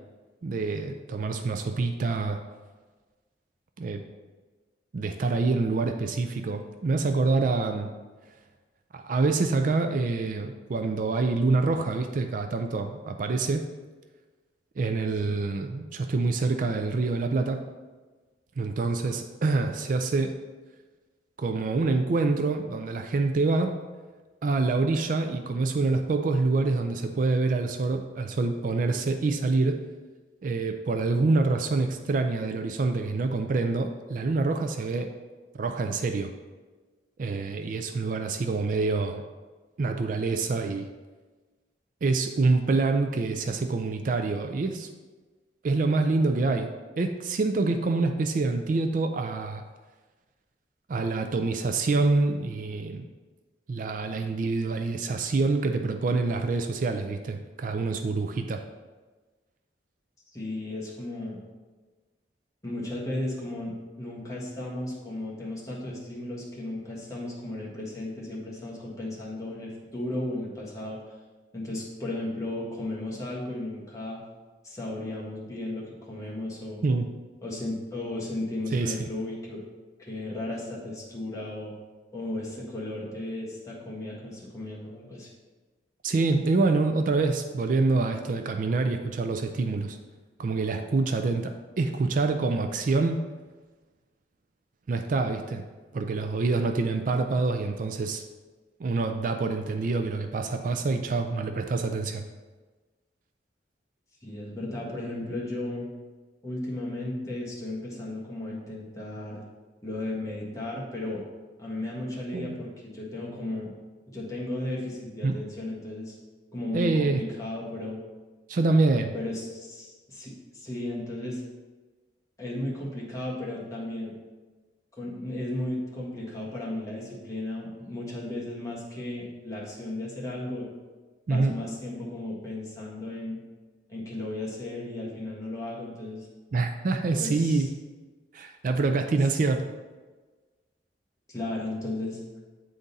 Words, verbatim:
de tomarse una sopita, eh, de estar ahí en un lugar específico. Me hace acordar a, a veces acá, eh, cuando hay luna roja, ¿viste? Cada tanto aparece. En el, yo estoy muy cerca del Río de la Plata, entonces se hace como un encuentro donde la gente va a la orilla y como es uno de los pocos lugares donde se puede ver al sol, al sol ponerse y salir, eh, por alguna razón extraña del horizonte que no comprendo, la luna roja se ve roja en serio, eh, y es un lugar así como medio naturaleza y es un plan que se hace comunitario y es, es lo más lindo que hay. Es, siento que es como una especie de antídoto a, a la atomización y la, la individualización que te proponen las redes sociales, ¿viste? Cada uno en su burbujita. Sí, es como muchas veces como nunca estamos, como tenemos tantos estímulos que nunca estamos como en el presente, siempre estamos como pensando en el futuro o en el pasado. Entonces, por ejemplo, comemos algo y nunca saboreamos bien lo que comemos o, Mm. o, sen- o sentimos, Sí, por ejemplo, sí. uy, qué, qué rara esta textura o, o este color de esta comida que me estoy comiendo o algo así. Sí, y bueno, otra vez, volviendo a esto de caminar y escuchar los estímulos, como que la escucha atenta. Escuchar como acción no está, ¿viste? Porque los oídos no tienen párpados y entonces uno da por entendido que lo que pasa, pasa y chao, no le prestas atención. Sí, es verdad. Por ejemplo, yo últimamente estoy empezando como a intentar lo de meditar, pero a mí me da mucha lidia porque yo tengo como, yo tengo déficit de Mm. atención, entonces como muy Eh, complicado, pero, yo pero también. es, sí, sí, entonces es muy complicado, pero también con- es muy complicado para mí la disciplina, muchas veces más que la acción de hacer algo, Ujú. paso más tiempo como pensando en, en que lo voy a hacer y al final no lo hago, entonces, pues, Sí, la procrastinación. claro, entonces,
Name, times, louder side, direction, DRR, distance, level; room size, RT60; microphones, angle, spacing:
voice 1, 0.4-2.4 3.8-4.0 4.9-7.9 8.9-13.6 14.8-17.6 18.6-20.4 21.4-23.7 24.4-29.8 30.4-35.1 35.6-36.3 37.2-39.2 39.8-40.9 42.0-44.9 45.6-49.6 50.9-53.1 53.7-58.6 76.8-77.1 78.7-79.1 86.0-90.0 90.4-93.2 94.9-95.6 95.9-98.2 98.8-102.3 112.3-112.5 115.2-115.4 116.7-117.2 118.5-119.1 131.3-131.6 136.5-137.7 138.3-139.7, right 3 dB, 50° right, 6 dB, 0.4 m, -26 dB
voice 2, 60.3-61.4 62.6-71.0 71.5-74.2 74.6-76.8 77.4-79.6 80.0-81.7 82.1-85.3 104.2-105.9 106.4-109.4 109.8-111.2 111.6-113.7 114.1-116.2 116.5-118.0 119.1-121.4 122.4-124.1 125.0-130.7 131.3-133.4 133.9-136.3 137.2-137.7 141.3-142.2, left 1 dB, 20° left, -5 dB, 1.4 m, -35 dB
8.5 x 3.8 x 4.0 m, 1.3 s
head